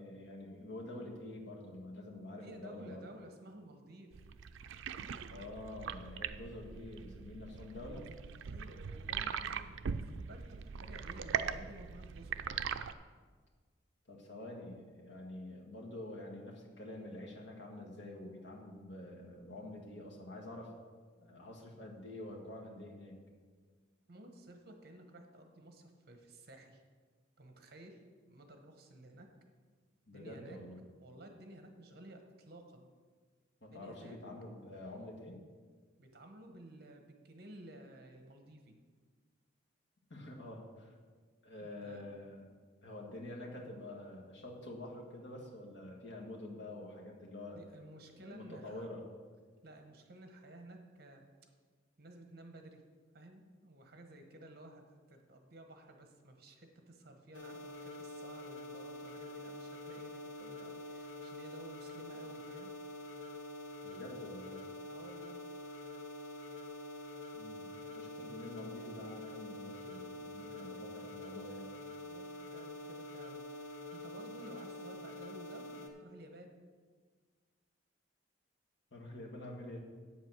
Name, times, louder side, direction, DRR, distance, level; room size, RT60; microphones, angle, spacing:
voice 1, 0.0-3.1 5.3-8.1 14.1-20.7 21.2-23.2 30.1-30.8 33.6-35.4 40.1-40.9 41.4-42.5 42.8-47.6 48.1-49.0 63.8-64.6 67.3-71.7 78.9-79.8, left 1 dB, 65° left, -1 dB, 1.9 m, -47 dB
voice 2, 2.4-4.1 8.4-12.7 24.1-26.8 27.4-28.0 28.3-29.3 30.1-30.6 31.0-32.9 33.7-34.2 36.0-38.7 41.6-42.1 47.5-48.9 49.6-51.2 52.0-52.8 53.1-54.8 55.1-62.7 64.9-65.4 71.7-76.5, right 1 dB, 55° right, 5 dB, 1.2 m, -54 dB
sound 1, 4.1-12.9, right 7 dB, 80° right, 0.4 m, -41 dB
sound 2, 57.3-75.9, left 1 dB, 80° left, 1.2 m, -46 dB
8.2 x 7.9 x 6.2 m, 1.5 s
head